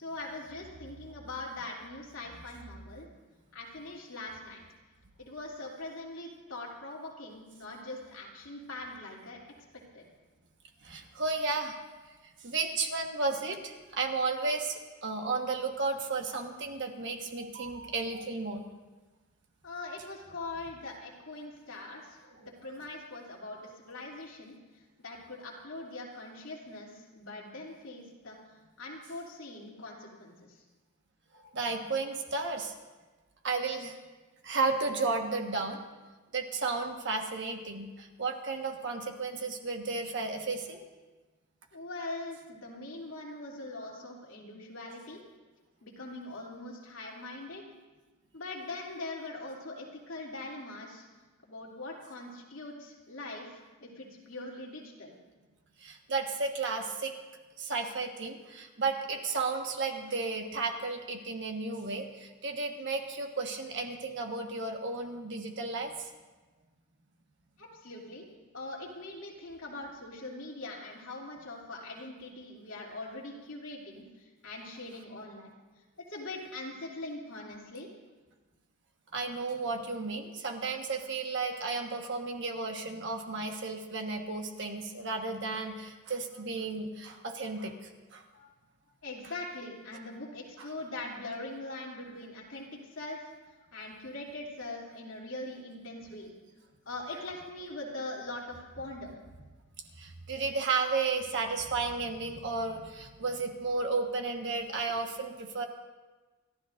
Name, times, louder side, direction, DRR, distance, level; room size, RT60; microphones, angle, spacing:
voice 1, 0.0-3.1 3.5-4.6 5.2-9.4 9.9-10.0 19.6-24.6 25.0-28.4 28.8-30.6 41.7-45.2 45.8-47.6 48.3-51.1 51.4-55.2 67.6-68.3 68.5-75.5 76.1-77.9 89.0-93.3 93.7-96.3 96.8-99.2, left 2 dB, 60° left, -3 dB, 3.0 m, -42 dB
voice 2, 10.8-11.8 12.4-18.6 31.5-32.7 33.4-33.9 34.4-35.8 36.3-40.8 55.8-57.1 57.6-65.9 79.1-88.2 90.6-90.7 100.0-105.6, right 3 dB, 55° right, 3 dB, 1.4 m, -33 dB
29.0 x 12.5 x 2.6 m, 1.2 s
head